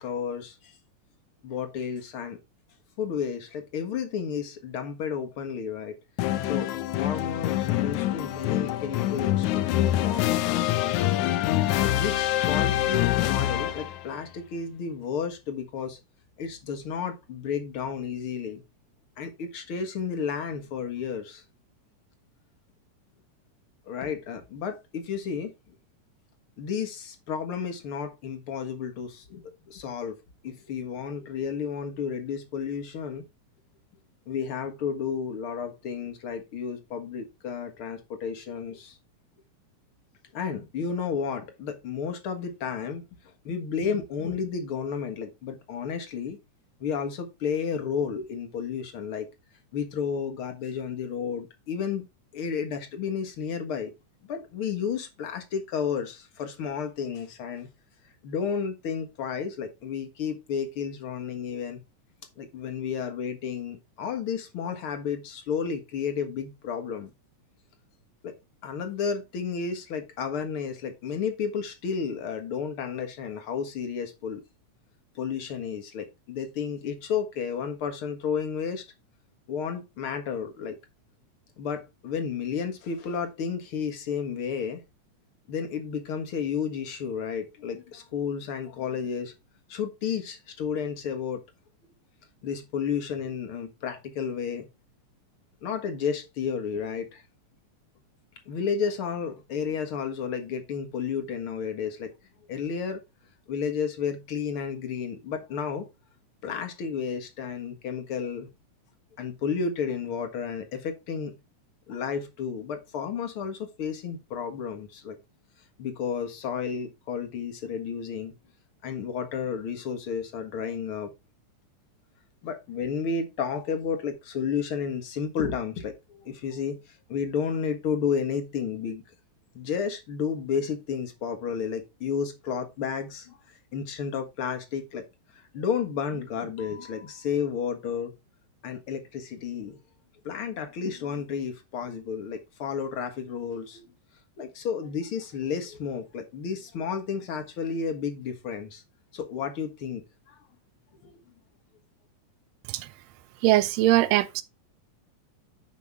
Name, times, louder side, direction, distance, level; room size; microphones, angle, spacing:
voice 1, 0.0-0.8 1.4-2.4 3.0-5.9 6.4-6.7 7.0-10.5 10.7-11.0 11.8-16.0 16.4-18.6 19.2-21.4 23.9-25.5 26.6-30.2 30.4-33.3 34.3-39.0 40.3-43.0 43.4-46.4 46.8-49.3 49.7-52.1 52.3-53.9 54.3-57.7 58.2-61.8 62.4-67.1 68.2-68.3 68.6-74.4 75.2-78.8 79.5-80.8 81.6-84.8 85.5-89.3 89.7-91.4 92.4-94.7 95.6-97.2 98.5-102.1 102.5-103.0 103.5-105.9 106.4-108.5 109.2-111.4 111.9-115.2 115.8-118.3 118.8-121.1 122.4-129.0 129.5-133.4 133.7-135.0 135.3-138.1 138.6-139.8 140.2-143.9 144.4-148.8 149.1-150.4 151.0-151.2, left 6 dB, 50° left, 2.1 m, -32 dB
sound 1, 6.2-14.0, left 14 dB, 75° left, 2.0 m, -25 dB
voice 2, 153.4-154.4, right 15 dB, 80° right, 1.5 m, -21 dB
9.9 x 5.7 x 3.5 m
omnidirectional pair, 3.6 m